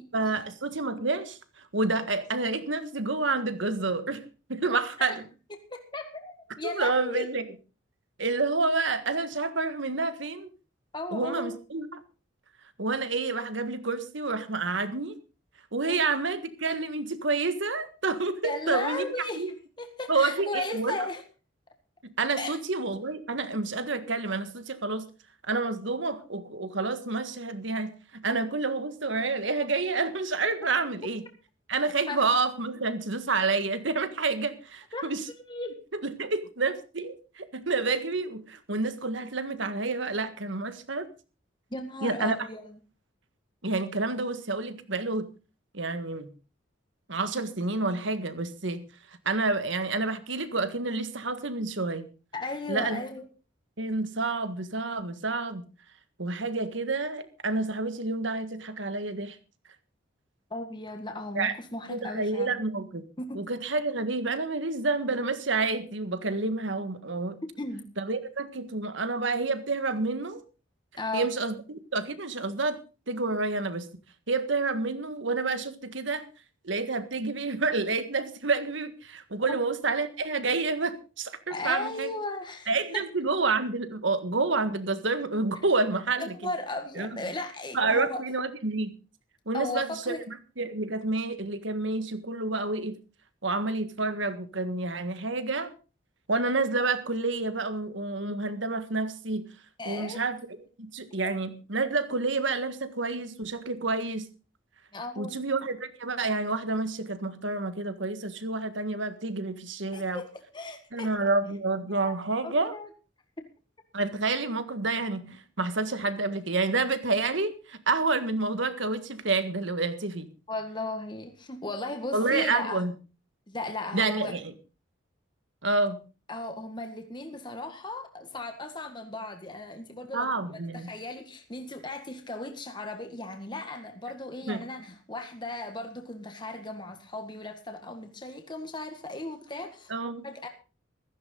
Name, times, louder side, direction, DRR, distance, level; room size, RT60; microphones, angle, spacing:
voice 1, 0.1-1.4 1.7-4.2 4.5-5.2 6.6-7.4 8.2-10.5 11.1-12.0 12.8-15.1 15.7-19.5 20.1-21.0 22.2-25.1 25.5-31.2 31.7-35.2 36.0-41.1 42.0-42.4 43.6-45.3 45.7-46.3 47.1-48.8 49.2-52.1 52.7-53.0 53.8-55.6 56.2-59.4 61.3-61.5 61.9-63.0 63.3-67.4 68.0-70.4 71.1-72.8 73.1-73.9 74.3-76.2 76.6-82.1 82.7-86.3 87.0-87.2 87.7-88.9 89.4-93.0 93.4-95.7 96.3-99.5 99.8-100.4 100.8-104.3 105.2-110.2 110.9-112.7 113.9-120.3 122.1-122.9 123.9-124.5 125.6-126.0 130.1-130.9 134.5-134.6 139.9-140.2, right 3 dB, 75° right, 11 dB, 1.7 m, -29 dB
voice 2, 5.7-7.3 10.9-11.6 15.9-16.0 18.4-21.2 22.4-22.6 32.1-32.2 34.9-35.1 35.5-35.8 41.7-42.8 52.3-53.2 60.5-62.5 63.2-63.4 67.6-67.8 71.0-71.3 79.5-79.6 81.5-83.0 86.2-88.2 89.5-90.2 99.8-100.2 104.9-105.4 109.9-110.3 110.5-111.1 112.1-112.2 112.4-112.9 120.5-122.8 123.5-124.4 126.3-139.9 140.2-140.5, left 2 dB, 25° left, 6 dB, 1.8 m, -36 dB
15.5 x 14.5 x 3.9 m, 0.33 s
head